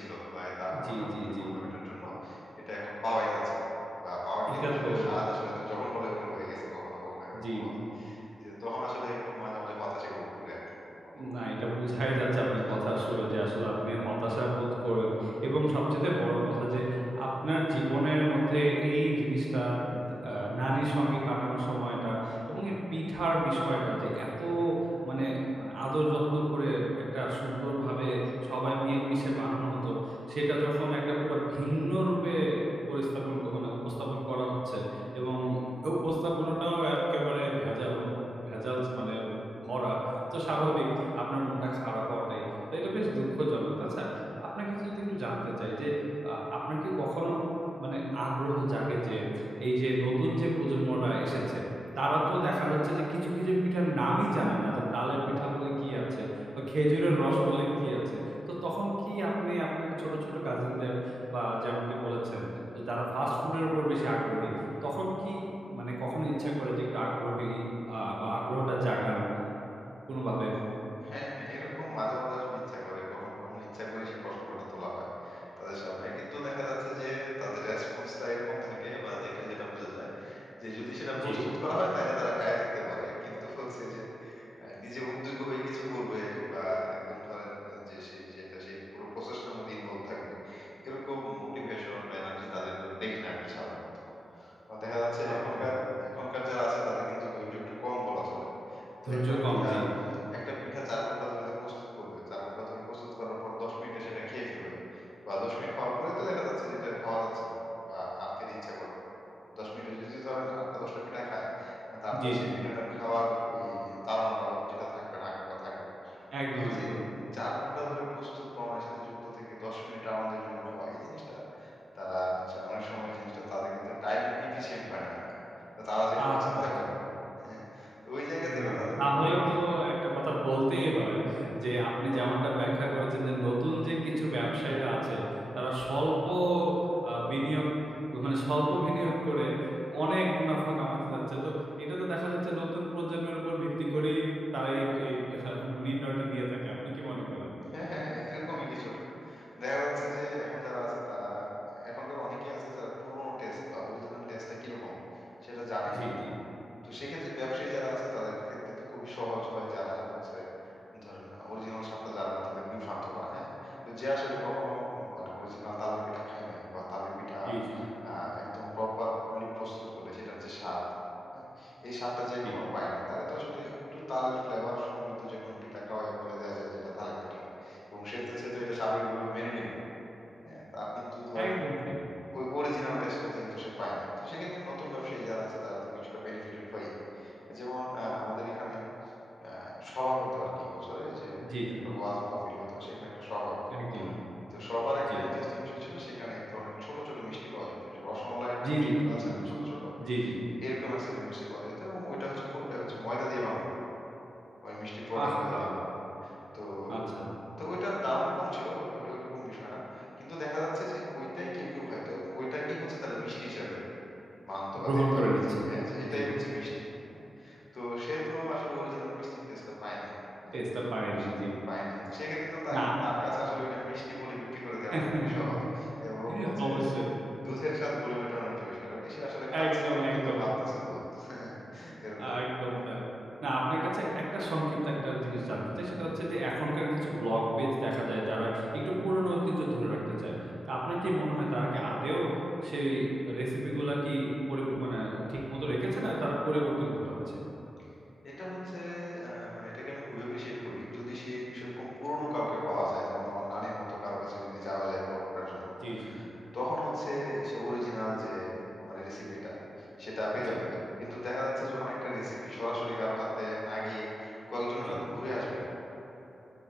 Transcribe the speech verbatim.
ছিল আ তার জি, জি, মনোনয়নপত্র জি। কমিটির জন্য এটা এখন পাওয়াই যাচ্ছে না। বা পাওয়া গেলে এটা তো আসলে সাজাতে আসলে এত জগন্ডালের হয়ে গেছে কখনো, কখনো এরকম জি, জি। হয়। যে তখন আসলে একটু মাঝে, মাঝে বাতাসে ঘুম ঘুরে আরকি এরকম আরকি। না, এটা বুঝাই যাচ্ছে আপনার কথা শুনে যে আসলে আপনি হতাশা বোধ করেন এবং সবচাইতে বড় কথা যে আপনার জীবনের মধ্যে এই জিনিসটা আ নানির সঙ্গে কাটানোর সময়টা এবং এই পিঠার বিষয়টা যে এত মানে মানে আদর যত্ন করে একটা সুন্দরভাবে সবাই মিলমিশে বানানো হতো, সেটা যখন একটা পুরা ভিন্ন রূপে পরিস্থাপন ক মানে উপস্থাপন করা হচ্ছে এবং উপস্থাপনাটাও এক্কেবারে ভেজাল ভেজাল মানে ভরা। তো স্বাভাবিক আপনার মনটা খারাপ হওয়াটাই। তো এটা বেশ দুঃখজনক। আচ্ছা, আপনার কাছে যদি একটু জানতে চাই যে আ আপনার কি কখনো মানে আগ্রহ জাগে যে এই যে নতুন যে প্রজন্মরা এসেছে, তারা তো দেখা যাচ্ছে যে কিছু, কিছু পিঠার নামই জানে না। যে তালের পিঠা বলে কি আছে বা খেজুরের রস বলে কি আছে। তো তখন কি আপনি আপনার ছোট, ছোট কাজিনদের বা যেমনটি বলেছেন যে যারা ফাস্ট ফুডের উপর বেশি আগ্রহী, তখন কি মানে কখনো ইচ্ছা করে যে একটু আগ্রহী আ বা আগ্রহটা জাগান কোনভাবে? হ্যাঁ, হ্যাঁ, এরকম মাঝে, মাঝে আসলে ইচ্ছা করে। কখনো, কখনো ইচ্ছা করে সেই প্রসঙ্গটা তোলা হয় তাদের সামনে। কিন্তু দেখা যাচ্ছে যে তাদের রেসপন্সটা এরকম থাকে বা দেখলে যেটা বোঝা যায় যে যদি সেটা জি। প্রস্তুত করা হয় তাইলে তারা খাইয়া দেখতে পারে। কিন্তু হচ্ছে যে আ নিজে উদ্যোগী হয়ে কিছু করবে বা একদম ধরেন যে সেই যেটা সেই পুরো প্রসেসটার মধ্যে ইনভলভ থাকবে। এরকম মোটিভেশন বা এনার্জি তাদের ভেতর দেখি না আরকি সাধারণত। আ দেখা যাচ্ছে আচ্ছা। এখনকার এখনকার যারা আছে তাদের কিন্তু ধৈর্য একটু কম বলা চলে। তো ধৈর্য একটা কম, পিঠা জি। একটা পিঠা চার ঘন্টা ধরে যে প্রস্তুত করবে। চার ঘন্টা ধরে প্রস্তুত করার পর দশ মিনিটে সেটা খেয়ে ফেলবে। বা দশ মিনিট খাওয়ার পরেই তো দেখা যাচ্ছে যে এটা খাওয়া যাচ্ছে না। বা আর খেতে ইচ্ছা করে না। দশ মিনিটে যদি ধরেন আট টা দশ টা পিঠা খায়, আ জি, তারপরে সেই পিঠাটার খাওয়ার ওই তাড়নাটা অনুভূতিটা থাকবে না, আগ্রহটা থাকবে না। কিন্তু একদম, ওই যে একদম। চার ঘন্টা ধরে প্রস্তুত প্রণালীর সাথে যুক্ত থেকে দশ মিনিট আনন্দের জন্য খাওয়া, এই জিনিসটা তারা হচ্ছে অনেক সময় এই জিনিসটা তাদের ক্ষেত্রে টাইম এফিশিয়েন্ট হয় না আরকি। তো তারা যেটা আচ্ছা, চিন্তা আচ্ছা। করে হ্যাঁ, তো ওই জায়গা থেকে না, তাদের মধ্যে তাহলে তো মোটিভেশন একটা কথা বলতেই হয় যে আপনি যেমনটা ব্যাখ্যা করেছেন যে নতুন যে কিছু ব্যবসায়ীরা আছে তারা স্বল্প আ বিনিয়োগ মানে স্বল্প বিনিয়োগ করে অনেক মুনাফা কামাতে চাচ্ছে। তো এটা তো দেখা যাচ্ছে নতুন প্রজন্মের উপর ভিত্তি করেই তারা এই এই নির্ণয়টা নিয়ে থাকে। আপনি কি মনে করেন? হ্যাঁ, হ্যাঁ, হ্যাঁ, এরকমই কিছুটা। দেখা যাচ্ছে যে এখন যারা আছে তারা এখনকার অনেকেই আছে যারা পুরোনো টেস্ট বা অরিজিনাল টেস্টটা কিরকম সেটা জানে জি, না। জি। তো সেক্ষেত্রে ব্যবসায়ী যারা আছে তাদের ক্ষেত্রে তো খুবই সহজ হয় যারা হচ্ছে ধরেন অরিজিনাল স্বাদটা যারা না তাদের বিভ্রান্ত করা, হ্যাঁ? তো যে আসলে কখনো উম মানে অরিজিনাল তালের পিঠা খায় নাই বা তালের পিঠা জি, জি, আ একদম প্রপারলি প্রস্তুত করলে সেটার যে স্বাদ, হ্যাঁ? এই স্বাদটা যে জি। কখনো পায় নাই তারে তো আসলে একটু তালের ফ্লেভার সমৃদ্ধ যেকোনো পিঠা খাওয়ায় বলে দেয়া যায় যে এটা তালের পিঠা। এবং সে তো সে তো এটা স্বাভাবিকভাবে মেনে নিবে। হ্যাঁ? তার কিন্তু ধরেন একদম ঠিক। ওই অরিজিনাল টেস্টটা যেহেতু সে পায় নাই। তো সেক্ষেত্রে নতুন ব্যবসায়ী যারা আছে তারা তো কিছুটা বেনিফিটেড হয়ই। যেমন আ আমাদের এখানে আ সভা হইতো আরকি বছরে যে জি, জি। একটা ওয়াজ মাহফিল হইতো সেখানে একটা সভা হইতো। একদম। তো সবার জি। একটা উদ্দেশ্য বিষয় ছিল সেখানে এক ধরনের ছোট, ছোট মিষ্টি পাওয়া যেত। যে রসমালাইয়ের যে জি, জি। মিষ্টিগুলো আছে না ছোট, ছোট জি, জি। এরকম এক সেটের মিষ্টি পাওয়া যেত এবং ওইটা হচ্ছে পুরোটাই হচ্ছে ময়দা দিয়ে বানানো। ওই মিষ্টির প্রোডাক্টগুলা আহা! যেগুলো। তো, আচ্ছা। তো ওইটার দামও কম ছিল। ওইটা ওইরকম বিষয় না। কিন্তু দেখা যাচ্ছে যে ওইটাই কেউ, কেউ খাইতো এবং ওইটাকেই হচ্ছে তারা মিষ্টি হিসাবে মানত বা গ্রহণ দেখতো করে আরকি যে, নিচ্ছে। হ্যাঁ, যে জি। এটাই হচ্ছে মিষ্টি। হ্যাঁ? তো সে তো আসলে অরিজিনাল মিষ্টির টেস্টটা পায় নাই। হ্যাঁ? টেস্টটা পায়নি। জি। পায় নাই। তো সেক্ষেত্রে তো তাকে না তার কাছে আসলে ওইটা মিষ্টি বলে বিক্রি করে দেওয়াটা খুবই সহজ। এবং হচ্ছে অবশ্যই। দুধের স্বাদ বলে মেটানোর যে বিষয়টা, ওইটা সে আসলে খাচ্ছে না, একদম, ওইটা তো একদম। ভাবতেছে দুধ। আ এরকম। একদম তাই। না আপনার কাছে একটা সংক্ষিপ্ত একটা জিনিস জানতে চাই। সেটা হচ্ছে যে এখনকার কিছু ব্লগ পেজ দেখা যায় যারা একটু পুরনো ঐতিহ্য ধরে রাখতে চায়। তো আপনার কি মনে হয় তারা কি আদৌ সেই রেসিপি গুলা কি পরি মানে ঠিকমতো রেখেছে না তারা পরিবর্তন ঘটাচ্ছে? এটা হচ্ছে আ মানে এটাকে আমি খুবই অ্যাপ্রিশিয়েট করি। যদি সে সেরকম পুরনো কাউকে পাওয়া যায়, যেমন আমার নানির মতো কারো কাছে যদি যাওয়া যায় ব্লগটার জন্য, জি, জি, তখন হচ্ছে সে অরিজিনাল যে মানে রেসিপিটা সেটা পেয়ে জি, যাবে। কিন্তু দেখা যাচ্ছে যখন একটা রেসিপি সরাসরি কারো হাতে না গিয়ে কয়েকজনের জি। হাতে ঘুরে আসবে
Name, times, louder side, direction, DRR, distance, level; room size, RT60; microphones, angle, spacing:
voice 1, 0.0-1.1 1.5-2.4 2.7-3.7 4.0-7.7 7.9-10.6 11.1-11.3 71.0-93.9 94.4-98.4 98.7-99.8 100.3-107.6 107.9-109.0 109.5-116.2 116.5-116.9 117.2-125.2 125.8-126.8 127.4-129.7 131.6-131.8 135.8-135.9 147.6-156.1 156.8-160.4 161.0-170.8 171.3-179.7 180.4-181.6 182.3-188.8 189.4-191.4 191.8-193.6 193.9-194.1 194.5-199.7 200.6-203.7 204.6-205.7 206.2-207.0 207.6-213.8 214.4-216.8 217.4-220.1 220.4-220.6 221.1-221.3 221.7-226.8 227.3-232.3 248.2-260.7 261.0-265.6, equal, 50° left, -6 dB, 0.8 m, -36 dB
voice 2, 0.7-1.6 4.5-5.1 7.3-7.7 11.1-38.1 38.4-39.3 39.6-42.4 42.7-45.9 46.2-47.4 47.8-51.6 52.0-62.5 62.7-64.5 64.8-69.3 70.1-70.6 81.2-81.5 95.3-95.7 99.0-99.9 112.2-112.5 116.3-117.1 126.2-126.6 128.5-137.8 138.1-147.5 155.9-156.3 167.4-167.8 172.4-172.6 181.4-182.0 191.5-191.8 193.7-194.1 195.1-195.2 198.6-199.4 200.0-200.4 205.1-205.7 206.9-207.3 214.7-215.4 216.1-216.3 220.5-221.6 222.7-223.3 224.9-225.4 226.3-227.1 229.5-230.4 232.2-233.1 233.4-242.4 242.6-247.2 255.8-256.1 260.5-260.6 264.9-265.0, right 1 dB, 75° right, -4 dB, 0.7 m, -31 dB
6.4 x 2.7 x 2.6 m, 3.0 s
wide cardioid pair, 170°, 0 cm